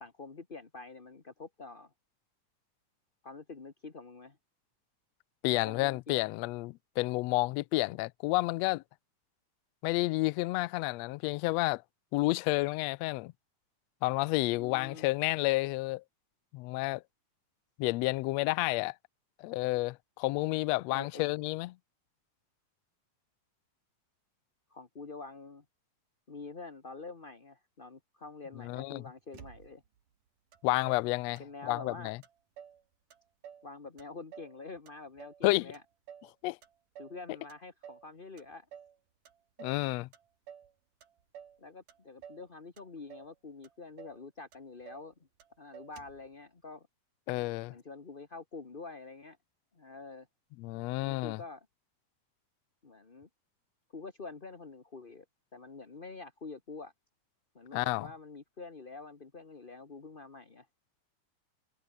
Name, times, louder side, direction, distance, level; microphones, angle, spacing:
voice 1, 0.0-1.9 3.2-4.4 5.6-6.2 14.5-15.0 20.9-21.2 24.7-25.6 26.3-29.8 31.4-32.1 33.6-35.8 37.0-38.7 41.6-45.1 45.6-46.9 47.7-49.4 49.7-50.3 51.0-51.7 52.8-53.3 53.9-55.2 55.5-56.9 57.5-60.7, left 3 dB, 30° left, 1.0 m, -46 dB
voice 2, 5.4-8.8 9.8-11.8 12.1-13.3 14.0-16.0 16.5-17.0 17.8-18.9 19.4-21.7 28.6-29.0 30.6-32.2 35.4-35.7 36.4-36.6 39.6-40.1 47.3-47.7 50.6-51.4 57.7-58.1, left 21 dB, 85° left, 1.5 m, -30 dB
Motor vehicle (road), 29.3-30.0 30.5-30.6 30.9-31.9 32.2-32.8 33.1-33.7 34.0-35.5 35.7-36.3 36.6-37.2 37.5-38.1 38.4-39.0 39.3-39.8 40.1-40.7 41.0-41.6 41.9-42.5 42.8-43.3 43.6-43.7 44.0-44.2 44.5-45.1 45.4-45.5 45.7-46.3, right 9 dB, 80° right, 3.9 m, -52 dB
omnidirectional pair, 3.6 m